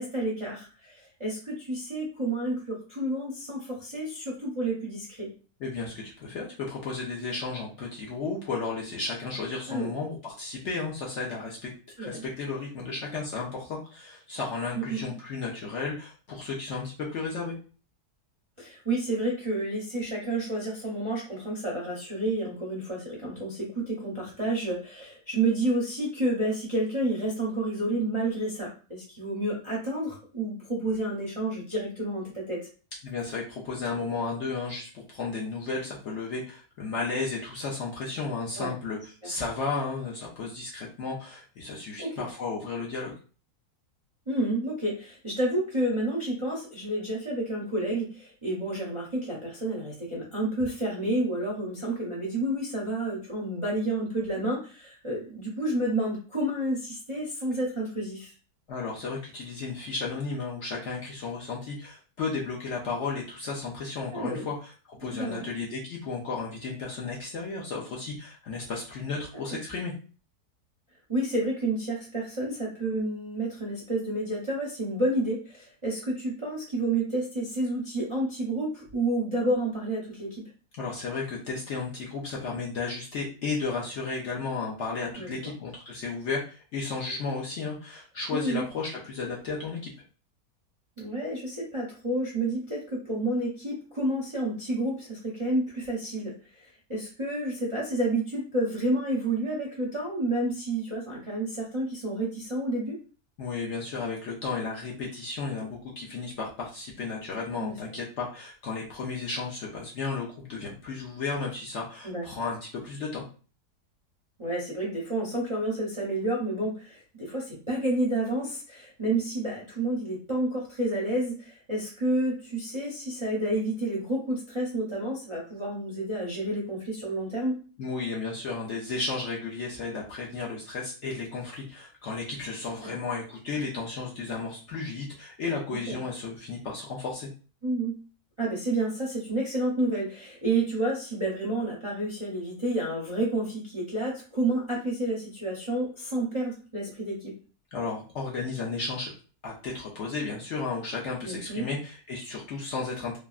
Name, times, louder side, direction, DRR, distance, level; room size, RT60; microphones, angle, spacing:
voice 1, 0.0-5.3 9.7-9.9 12.0-12.2 14.7-15.0 18.6-32.7 38.6-38.7 42.0-42.2 44.3-58.3 64.1-64.5 65.2-65.5 71.1-80.4 85.1-85.5 88.3-88.6 91.0-103.0 107.6-107.7 112.0-112.2 114.4-127.6 132.8-132.9 135.7-136.0 137.6-138.0 138.4-147.4 151.2-151.7, right 1 dB, 40° right, -5 dB, 0.4 m, -30 dB
voice 2, 5.6-11.7 12.0-17.6 33.0-43.1 58.7-69.9 80.8-89.9 103.4-113.2 127.8-137.3 147.7-149.1 149.4-153.2, left 4 dB, 60° left, -3 dB, 0.8 m, -33 dB
3.3 x 2.1 x 2.4 m, 0.37 s
omnidirectional pair, 1.7 m